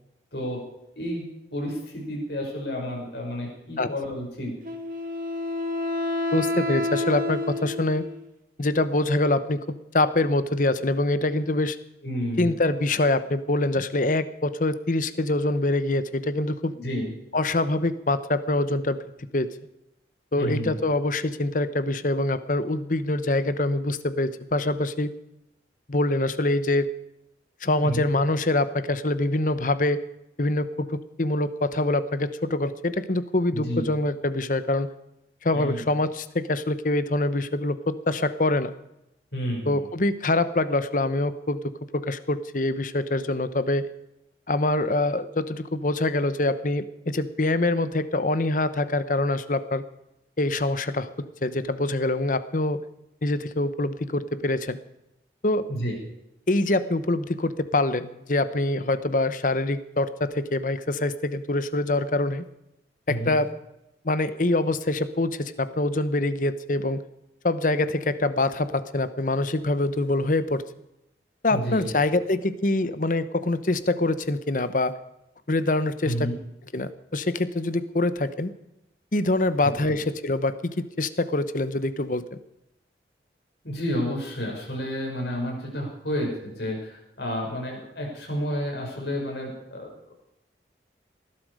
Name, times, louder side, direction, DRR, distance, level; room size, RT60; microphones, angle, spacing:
voice 1, 0.3-0.6 1.0-4.5 12.0-12.5 16.7-17.1 20.4-20.8 27.8-28.1 33.5-33.9 35.5-35.8 39.3-39.9 55.7-55.9 63.1-63.4 71.5-71.9 76.0-76.3 79.6-79.7 83.6-90.1, equal, 70° left, 0 dB, 6.3 m, -31 dB
Wind instrument woodwind instrument, 4.6-8.2, left 2 dB, 50° right, 2.2 m, -29 dB
voice 2, 6.3-8.1 8.6-9.6 9.9-11.8 12.4-16.7 17.3-19.0 19.3-19.5 20.3-25.1 25.9-26.9 27.6-30.0 30.4-34.9 35.4-38.7 39.7-41.6 41.9-43.9 44.5-49.8 50.4-51.1 51.4-52.8 53.2-54.8 55.4-55.7 56.5-62.4 63.1-63.5 64.0-67.0 67.4-70.6 71.4-75.0 75.5-76.3 76.7-78.5 79.1-82.4, left 2 dB, 50° left, 13 dB, 0.9 m, -25 dB
19.0 x 12.0 x 5.0 m, 0.87 s
head